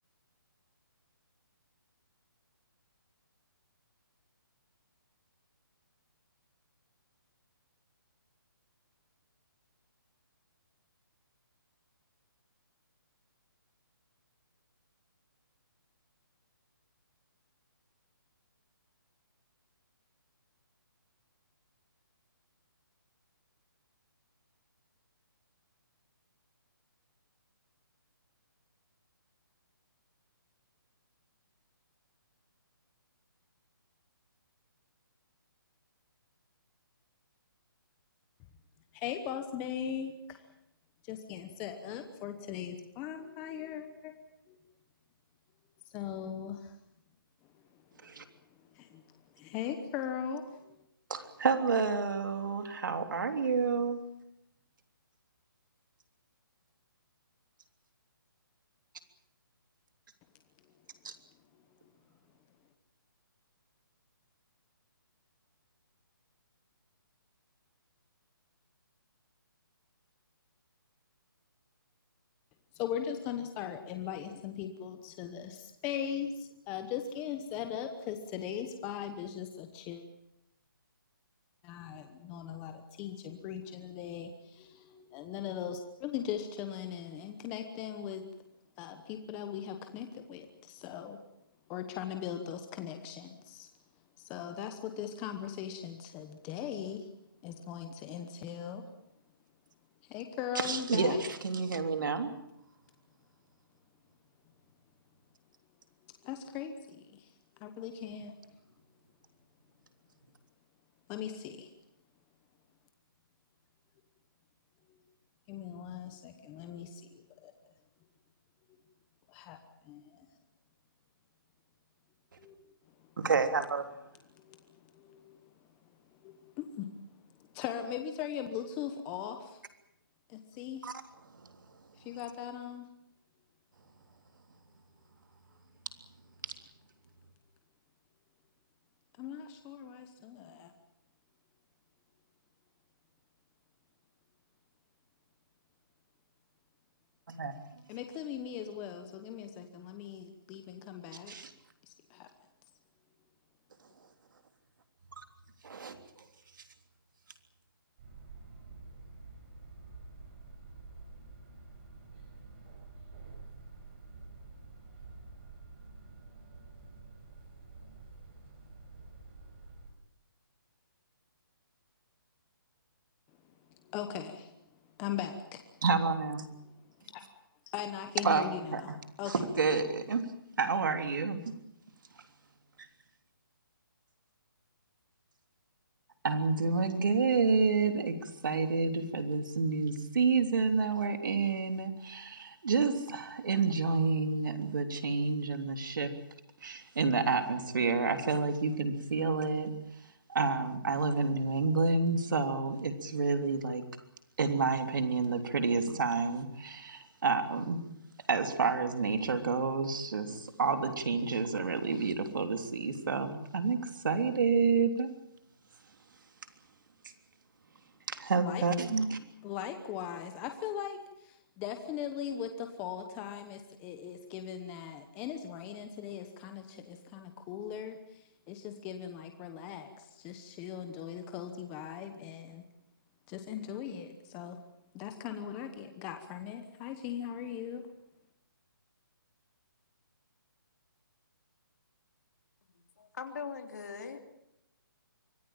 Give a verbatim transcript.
Hey, Boss Babe. Just getting set up for today's bonfire. So, hey, girl. Hello, how are you? So we're just going to start inviting some people to the space. Uh, just getting set up because today's vibe is just a chill. Not doing a lot of teaching, preaching today. And none of those, really just chilling and, and connecting with uh, people that we have connected with. So we're trying to build those connections. So that's what this conversation today is going to entail. Hey, girl, you back? Yes, can you hear me now? That's crazy. I really can't. Let me see. Give me one second. Let me see what, what happened. Okay, hello. Turn, maybe turn your Bluetooth off and see if you got that on. I'm not sure why it's doing that. Okay. And it could be me as well. So give me a second. Let me leave and come back. Let's see what happens. Okay, I'm back. How about now? And I can hear you now. Okay. Good. How are you? I'm doing good. Excited for this new season that we're in. Just enjoying the change and the shift in the atmosphere. I feel like you can feel it. Um, I live in New England, so it's really like, in my opinion, the prettiest time um, as far as nature goes. Just all the changes are really beautiful to see. So I'm excited. Like, likewise, I feel like definitely with the fall time, it's it is giving that, and it's raining today. It's kind of it's kind of cooler. It's just giving like relax, just chill, enjoy the cozy vibe, and just enjoy it. So that's kind of what I get got from it. Hi, Jean, how are you? I'm doing good.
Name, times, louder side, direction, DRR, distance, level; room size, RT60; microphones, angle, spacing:
voice 1, 38.9-40.4 41.0-44.1 44.5-44.6 45.9-46.7 47.5-47.6 48.2-48.3 48.7-49.1 49.3-50.8 72.7-80.0 81.6-88.2 88.8-91.2 91.7-93.7 94.2-97.1 97.4-98.9 100.1-101.2 106.2-107.3 107.6-108.3 111.1-111.7 114.9-115.0 115.5-117.5 118.7-118.8 119.3-120.3 122.4-122.6 123.0-123.1 124.3-125.4 126.1-126.9 127.4-129.6 130.3-130.9 132.0-132.9 139.2-140.7 147.9-151.3 151.8-152.3 173.8-174.5 175.0-175.6 176.6-176.7 177.1-177.2 177.7-179.3 218.4-218.9 219.4-232.7 233.3-234.6 234.9-237.9, left 9 dB, 15° left, 7 dB, 1.0 m, -39 dB
voice 2, 51.1-54.0 61.0-61.1 100.5-102.3 123.2-123.8 130.8-130.9 147.3-147.5 151.3-151.5 155.6-156.0 175.8-176.5 178.2-179.0 179.3-180.2 180.6-181.4 186.2-196.1 196.6-199.7 200.3-203.8 204.4-207.8 208.3-215.1 218.1-219.2, right 4 dB, 60° right, 7 dB, 3.3 m, -29 dB
sound 1, 158.0-169.9, right 3 dB, 30° right, 5.8 m, -49 dB
voice 3, 242.7-244.3, left 6 dB, 50° left, 5 dB, 3.4 m, -42 dB
25.0 x 17.5 x 9.0 m, 0.80 s
hypercardioid pair, 170°, 12 cm